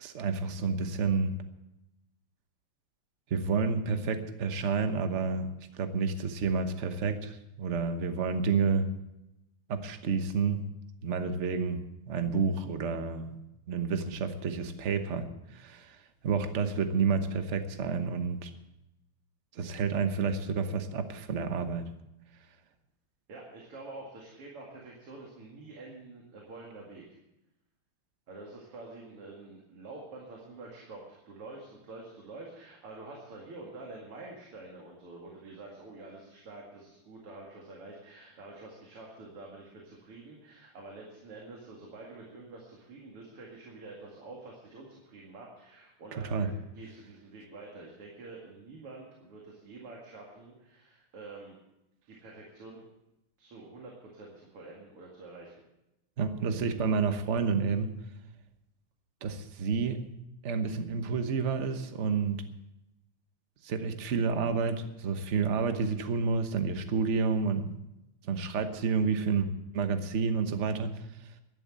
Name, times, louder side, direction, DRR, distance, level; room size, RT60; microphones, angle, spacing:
voice 1, 0.0-1.4 3.3-5.5 5.8-8.9 9.7-10.6 11.0-11.8 12.1-13.4 13.7-16.0 16.2-18.5 19.5-21.8 46.2-46.5 56.2-57.9 59.2-60.1 60.4-62.4 63.6-67.7 68.2-70.9, right 5 dB, 45° right, 8 dB, 1.1 m, -30 dB
voice 2, 23.3-27.1 28.3-51.6 52.1-52.8 53.4-55.5, right 3 dB, 90° right, -2 dB, 3.2 m, -47 dB
12.0 x 11.0 x 7.5 m, 0.91 s
omnidirectional pair, 2.4 m